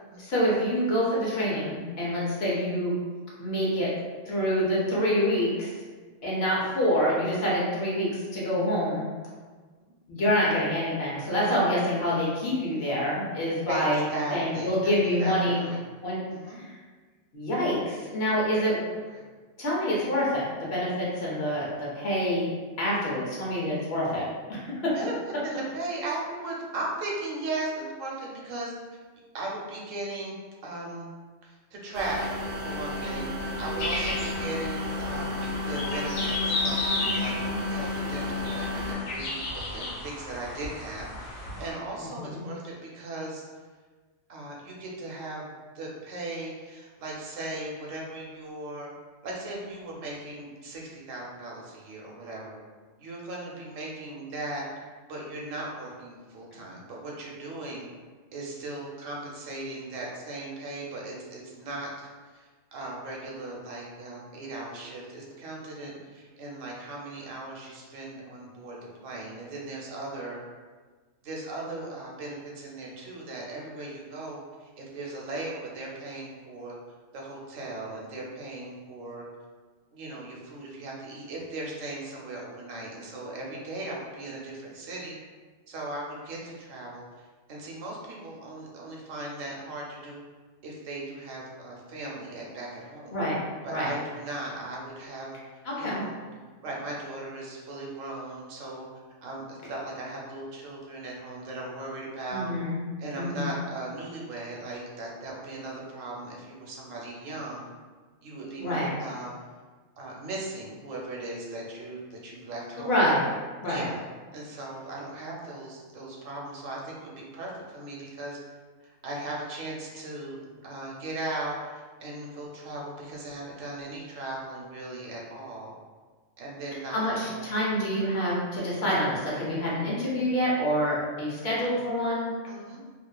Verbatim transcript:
So if you go for the training and let's say you make it through the three weeks and not four, and you decided three weeks to go home, you're not getting anything. So that's how I'm guessing how they keep you there is by saying, Exactly, "We'll give that's you exactly money right. when." Yikes. Now is it tell me it's worth it, the benefits and the the pay afterwards. Tell me that it's worth it. And and the pay afterwards, I'm thinking, yes, it's worth it because y I would be getting, um, to travel, you know, getting I would also be getting, um, the benefits of having health and dental care, like I agreed with the things that I didn't have. And also it's Mhm. worth it because uh, you get to have the pay, like say whatever your, like say if you were making sixty thousand dollars a year or whatever, you're going to be making that, but you're not working full time. But what you're doing is still compensating that same pay, but it's it's not uh, regular like um, eight hour shift. It's counted in in like how many hours you spend on board the plane, and then there's other there's other, uh, benefits in there too that everywhere you go, if there's a layover, they're paying for the hotel and they're paying for, you know, your food if you have to eat, if they're staying somewhere overnight. And so every day I would be in a different city, so I would get to travel. And see, most people only only find that hard to do if they do have uh, family at back at home. Right, But right. I do not. I would have, you Okay. know, right, my daughter is fully grown, so um, it's not like I have little children at home that I'm worried about. Mhm. And I'm Mhm. not a newlywed, like that that would be another problem if you were somebody young, you would be Right. uh uh, missing whoever it is that you that you've left home. Right. Right. Yeah. And so I don't have those those problems. So I think it would be perfect for me because I'd have a chance to uh, get out and go travel because I haven't done any traveling really at all. And then How not much only time do you have to decide on this? Like, have you had an interview yet, or are you scheduled for one? Mhm.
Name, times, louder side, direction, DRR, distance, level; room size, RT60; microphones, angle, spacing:
voice 1, 0.2-2.9 3.4-3.9 4.3-5.7 6.2-9.0 10.1-15.6 16.0-16.2 16.7-16.8 17.3-18.8 19.6-22.5 22.8-24.9 42.2-42.5 93.1-93.4 93.7-93.9 95.6-96.1 102.3-102.8 103.1-103.5 108.6-108.9 112.8-113.3 113.6-113.8 126.9-132.3, equal, 60° left, -6 dB, 0.9 m, -26 dB
voice 2, 13.7-14.9 15.2-15.8 16.3-16.6 19.1-19.2 24.9-25.1 25.4-28.7 29.3-30.3 30.6-31.1 31.4-37.4 37.6-43.4 44.3-45.5 45.7-48.9 49.2-52.6 53.0-54.7 55.1-57.9 58.3-61.9 62.3-68.8 69.0-70.4 71.2-76.8 77.1-79.3 79.9-85.1 85.7-87.0 87.5-90.2 90.6-93.2 93.6-95.3 95.8-96.2 96.6-98.9 99.2-102.5 103.0-107.7 108.2-109.3 110.0-113.1 113.6-114.0 114.3-118.4 118.8-125.7 126.4-127.3 132.5-132.8, right 2 dB, 90° right, -2 dB, 1.0 m, -37 dB
sound 1, 31.9-38.9, left 2 dB, 65° right, 0.8 m, -32 dB
sound 2, 33.8-41.7, left 2 dB, 85° left, 1.1 m, -34 dB
2.6 x 2.4 x 2.2 m, 1.4 s
omnidirectional pair, 1.3 m